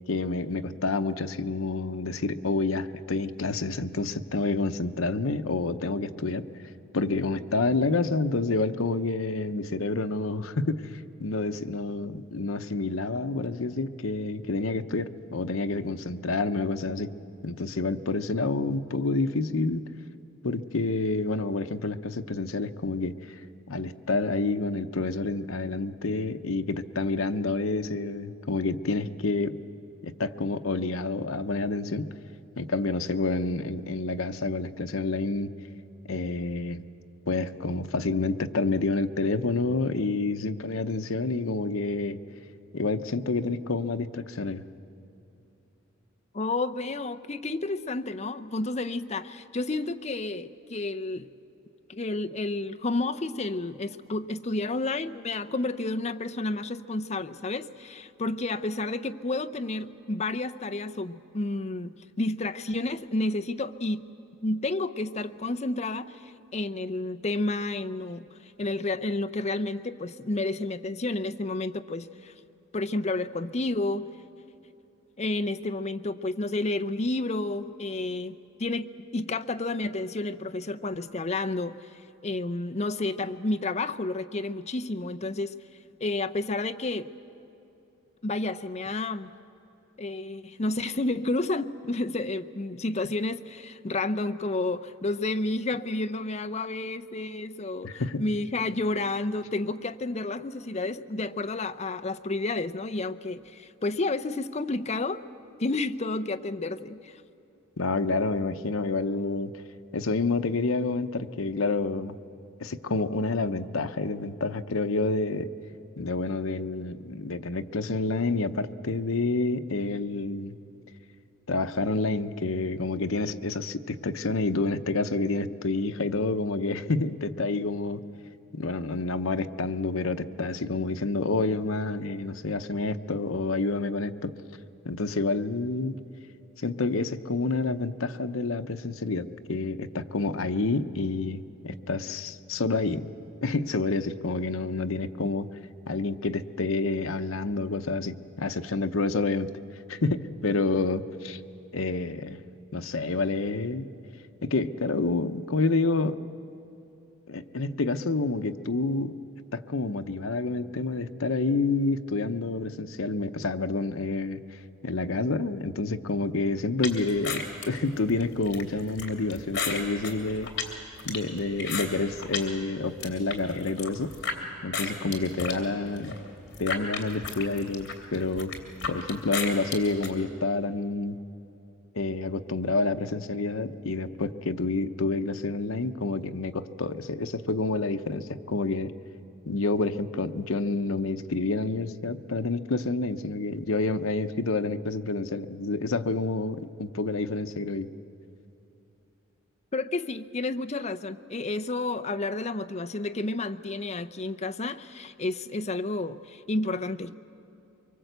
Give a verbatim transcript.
que me, me costaba mucho así como decir, oh ya, estoy en clases, entonces tengo que concentrarme o tengo que estudiar, porque como estaba en la casa, entonces igual como que mi cerebro no, no, deci- no, no asimilaba, por así decir, que, que tenía que estudiar o tenía que concentrarme o cosas así. Entonces igual por ese lado un poco difícil, porque, bueno, por ejemplo las clases presenciales como que al estar ahí con el profesor en- adelante y que te está mirando a veces, como que tienes que estás como obligado a poner atención. En cambio, no sé, pues en, en- en la casa con las clases online, eh, puedes como fácilmente estar metido en el teléfono y sin poner atención y como que igual siento que tenés como más distracciones. Oh, veo, qué, qué interesante, ¿no? Puntos de vista. Yo siento que, que el, que el, el home office, el escu- estudiar online, me ha convertido en una persona más responsable, ¿sabes? Porque a pesar de que puedo tener varias tareas o mm, distracciones, necesito y tengo que estar concentrada en el tema, en lo, en el, rea- en lo que realmente pues merece mi atención. En este momento, pues, por ejemplo, hablar contigo en este momento, pues, no sé, leer un libro, eh, tiene y capta toda mi atención el profesor cuando esté hablando. Eh, no sé, tam- mi trabajo lo requiere muchísimo. Entonces, eh, a pesar de que, vaya, se me ha, eh, no sé, se me cruzan se- eh, mm, situaciones random como, no sé, mi hija pidiéndome agua a veces o mi hija llorando. Tengo que atender las necesidades de acuerdo a, la- a las prioridades, ¿no? Y aunque, pues sí, a veces es complicado, tiene todo que atenderse. No, claro, me imagino, igual eso mismo te quería comentar, que claro, esa es como una de las ventajas y desventajas, creo yo, de, de bueno, del- de tener clases online y aparte de el trabajar online, que como que tienes esas distracciones y tú en este caso que tienes tu hija y todo, como que te está ahí como, bueno, no, no molestando, pero te está así como diciendo, oye mamá, eh, no sé, hazme esto o ayúdame con esto. Entonces igual siento que esa es como una de las ventajas de la presencialidad, que estás como ahí y estás solo ahí. Se podría decir como que no, no tienes como alguien que te esté hablando, cosas así, a excepción del profesor, obviamente. Pero eh, no sé, igual es, es que, claro, como, como yo te digo, e- en este caso como que tú estás como motivada con el tema de estar ahí estudiando presencialmente, o sea, perdón, eh, en la casa, entonces como que siento que tú tienes como mucha más motivación, por así decir, de, de, de, de querer eh, obtener la carrera y todo eso, entonces como que te da la, te dan ganas de estudiar y todo eso, pero por ejemplo a mí me pasó que como yo estaba tan eh, acostumbrado a la presencialidad y después que tuve, tuve clases online, como que me costó. Ese, esa fue como la diferencia. Como que yo, por ejemplo, yo no me inscribí a la universidad para tener clases online, sino que yo había, me había inscrito para tener clases presenciales. Entonces, esa fue como un poco la diferencia, creo yo. Creo que sí, tienes mucha razón. E- Eso, hablar de la motivación, de qué me mantiene aquí en casa, es, es algo importante.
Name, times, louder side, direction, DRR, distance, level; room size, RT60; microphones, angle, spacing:
voice 1, 0.1-6.4 6.9-10.9 11.2-17.1 17.4-19.9 20.4-23.4 23.7-29.6 30.0-32.1 32.6-35.5 36.1-36.8 37.3-42.2 42.7-44.6 97.8-98.2 107.8-109.5 109.9-112.2 112.6-115.5 116.0-120.6 121.5-128.0 128.5-134.3 134.8-136.0 136.6-143.1 143.4-145.5 145.9-149.5 149.9-151.4 151.7-152.4 152.7-153.9 154.4-156.2 157.3-159.1 159.5-164.4 164.8-170.5 171.0-174.1 174.6-176.2 176.6-178.5 178.9-181.2 181.9-188.9 189.4-197.9, left 3 dB, 80° left, 9 dB, 0.8 m, -28 dB
voice 2, 46.3-51.3 51.9-64.0 64.4-72.3 72.7-74.1 75.2-81.9 82.2-85.5 86.0-87.1 88.2-89.3 90.0-105.2 105.6-107.2 199.7-207.2, left 2 dB, 30° left, 8 dB, 0.6 m, -31 dB
sound 1, 166.8-172.5 172.9-174.4 174.7-180.1, left 5 dB, 55° left, 3.0 m, -34 dB
24.5 x 23.5 x 8.0 m, 2.8 s
head